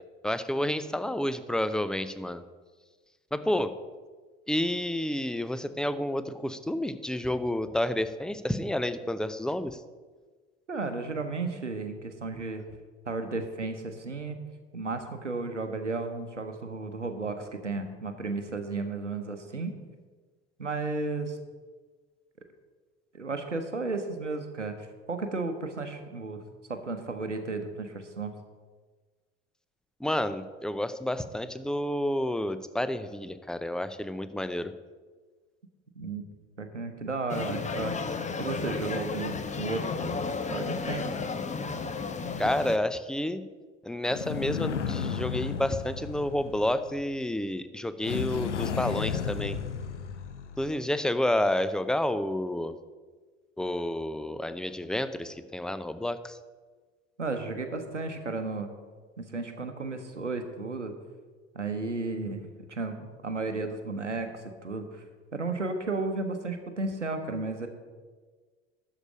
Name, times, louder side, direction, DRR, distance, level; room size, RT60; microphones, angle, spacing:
voice 1, 0.2-2.4 3.3-3.7 4.5-9.8 30.0-34.7 42.4-43.4 43.8-49.6 50.6-52.7 53.6-56.4, left 1 dB, ahead, 12 dB, 0.6 m, -30 dB
voice 2, 10.7-12.6 13.1-14.4 14.7-19.7 20.6-21.4 23.1-26.4 26.7-28.3 36.0-36.2 36.6-37.9 38.4-40.2 40.5-41.3 57.2-58.7 59.2-60.9 61.5-65.0 65.3-67.7, right 3 dB, 90° right, 7 dB, 0.9 m, -33 dB
sound 1, 37.3-42.8, left 4 dB, 20° left, 1.0 m, -33 dB
sound 2, 44.0-47.1 48.0-50.7, left 7 dB, 80° left, 0.8 m, -33 dB
13.0 x 5.0 x 8.8 m, 1.4 s
figure-of-eight pair, 60°, 35 cm